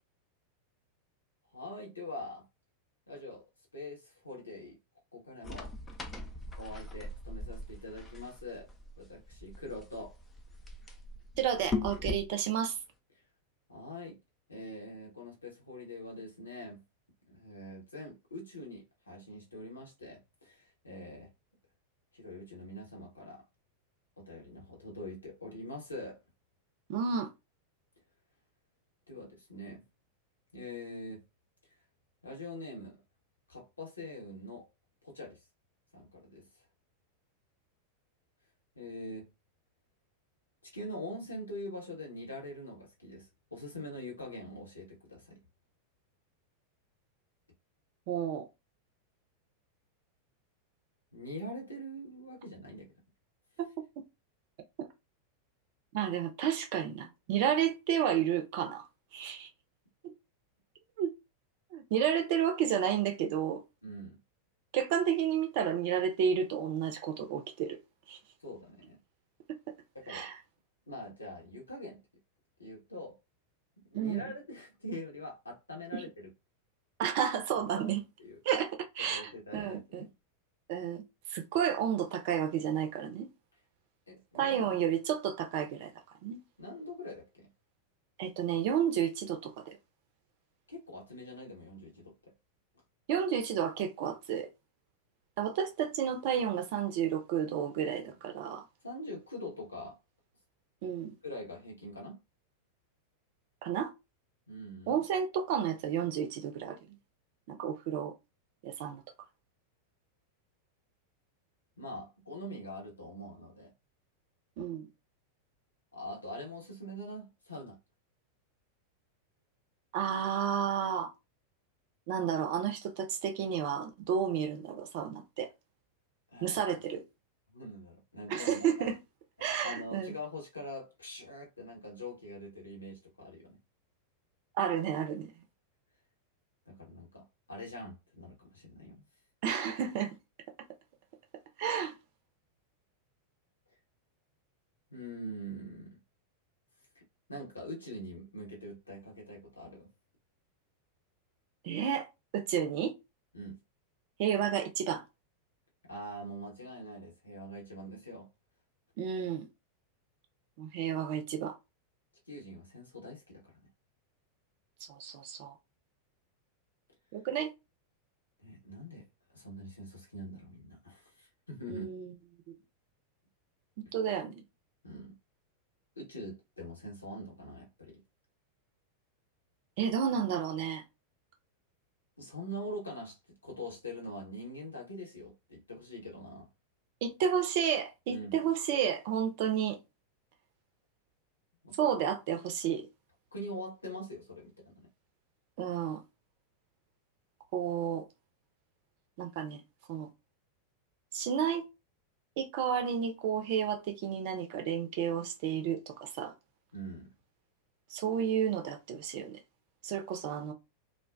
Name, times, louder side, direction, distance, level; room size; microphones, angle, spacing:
voice 1, 1.5-2.5 3.1-4.8 5.1-5.7 6.6-8.7 9.0-10.2 13.7-14.2 14.5-16.8 17.3-21.3 22.1-23.4 24.2-26.2 29.1-29.8 30.5-31.2 32.2-33.0 33.5-34.7 35.0-35.4 35.9-36.5 38.7-39.3 40.6-45.4 51.1-52.9 63.8-64.2 68.4-69.0 69.9-70.3 70.9-72.0 72.6-73.2 73.8-76.3 77.5-77.9 78.2-78.4 79.0-80.1 84.1-84.6 86.6-87.5 90.7-92.3 98.8-100.0 101.2-102.2 104.5-105.0 111.8-113.7 115.9-117.8 126.3-126.6 127.5-128.9 129.4-133.6 136.7-139.0 144.9-146.0 146.9-147.0 147.3-149.9 153.3-153.6 155.8-158.3 162.3-163.7 168.4-169.1 169.3-171.9 173.8-173.9 174.8-175.2 176.0-178.0 182.2-186.5 188.1-188.4 191.6-191.8 193.3-194.9 206.7-207.1, left 1 dB, 80° left, 1.0 m, -44 dB
sound 1, 5.4-12.4, left 2 dB, 15° left, 0.5 m, -40 dB
voice 2, 11.4-12.8 26.9-27.3 48.1-48.5 53.6-54.0 54.8-54.9 55.9-58.9 59.1-59.5 60.0-60.1 61.0-61.1 61.7-63.6 64.7-67.8 68.1-68.2 70.1-70.3 73.9-74.3 75.9-76.0 77.0-78.0 78.4-80.0 80.7-81.0 81.3-83.3 84.3-85.9 86.2-86.4 88.2-89.8 93.1-94.5 95.4-98.6 100.8-101.1 103.6-103.9 104.9-107.0 107.5-108.1 108.6-109.0 114.6-114.9 119.9-121.1 122.1-125.5 126.4-127.0 128.3-129.0 129.4-130.2 134.6-135.3 139.4-140.1 141.6-141.9 151.6-152.1 152.3-153.0 154.2-155.0 159.0-159.5 160.6-161.6 164.8-165.5 167.1-167.5 171.7-172.1 173.8-174.4 179.8-180.8 187.0-189.8 191.8-192.9 195.6-196.0 197.5-198.0 199.2-199.6 199.9-200.1 201.1-201.6 202.4-206.3 207.9-209.4 209.8-210.5, right 8 dB, 50° right, 0.6 m, -31 dB
2.5 x 2.2 x 2.3 m
figure-of-eight pair, 90°, 0 cm